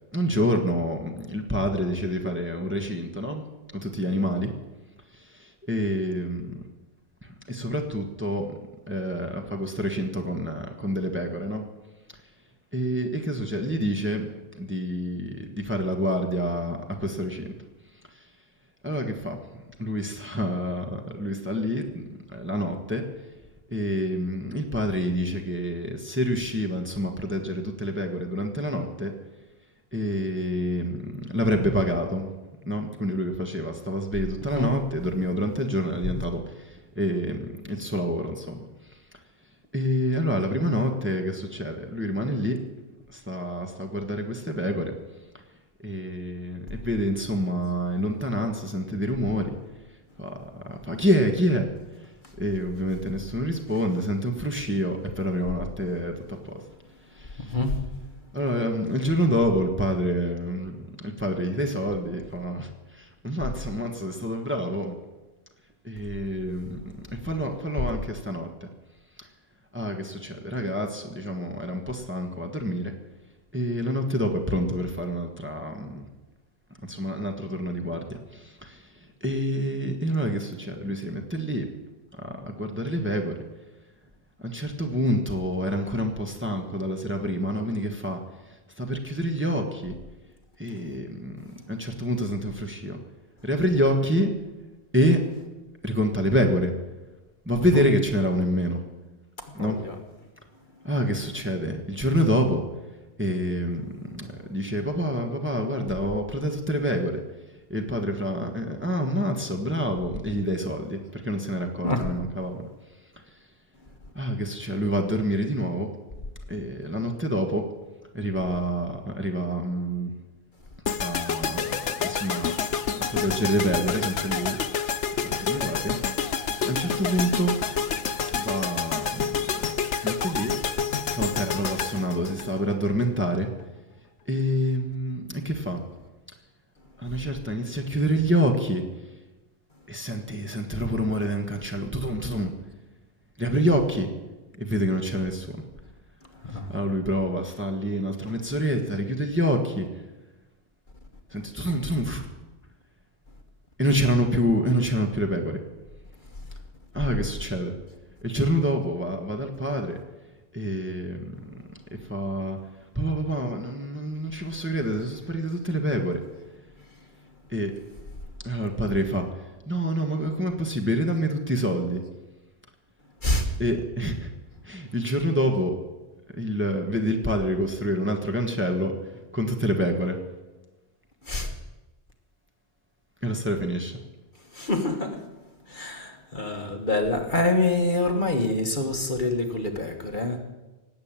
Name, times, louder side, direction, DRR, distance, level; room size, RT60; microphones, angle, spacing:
voice 1, 0.1-3.4 3.7-4.5 5.1-6.6 7.5-8.5 8.9-11.7 12.7-14.3 14.6-17.5 18.1-18.3 18.8-19.4 19.8-23.0 23.7-29.1 29.9-32.3 32.6-38.6 38.9-39.0 39.7-42.6 43.1-44.9 45.8-49.5 50.2-51.7 52.0-56.6 57.1-57.6 58.3-65.0 65.8-68.7 69.2-69.3 69.7-72.9 73.5-76.1 76.9-81.7 82.1-83.4 84.4-88.2 88.4-89.9 90.6-91.3 91.7-93.0 93.4-94.3 94.9-95.2 95.8-96.7 97.4-98.8 99.5-99.8 100.8-102.6 103.2-107.2 107.7-112.7 114.1-115.9 116.5-117.7 118.1-120.1 121.0-124.6 125.2-126.0 126.3-127.6 128.3-129.4 129.9-133.5 134.3-135.8 137.0-138.8 139.9-142.5 143.4-144.1 144.6-145.6 146.7-149.9 151.3-152.3 153.8-155.6 156.9-157.7 158.2-160.0 160.5-161.6 161.9-162.6 162.9-166.2 167.5-167.7 168.4-169.3 169.7-172.0 173.6-174.3 174.6-175.8 176.3-178.9 179.3-180.2 183.2-184.0, equal, 10° right, 4 dB, 1.4 m, -27 dB
voice 2, 57.5-57.8 97.7-97.9 99.6-99.9 111.8-112.0 146.4-146.7 173.2-173.4 181.3-181.5 184.5-185.2 185.7-190.4, left 2 dB, 45° left, 4 dB, 1.6 m, -26 dB
sound 1, 120.8-133.0, left 6 dB, 85° left, 1.1 m, -28 dB
18.5 x 7.9 x 8.9 m, 1.1 s
omnidirectional pair, 1.1 m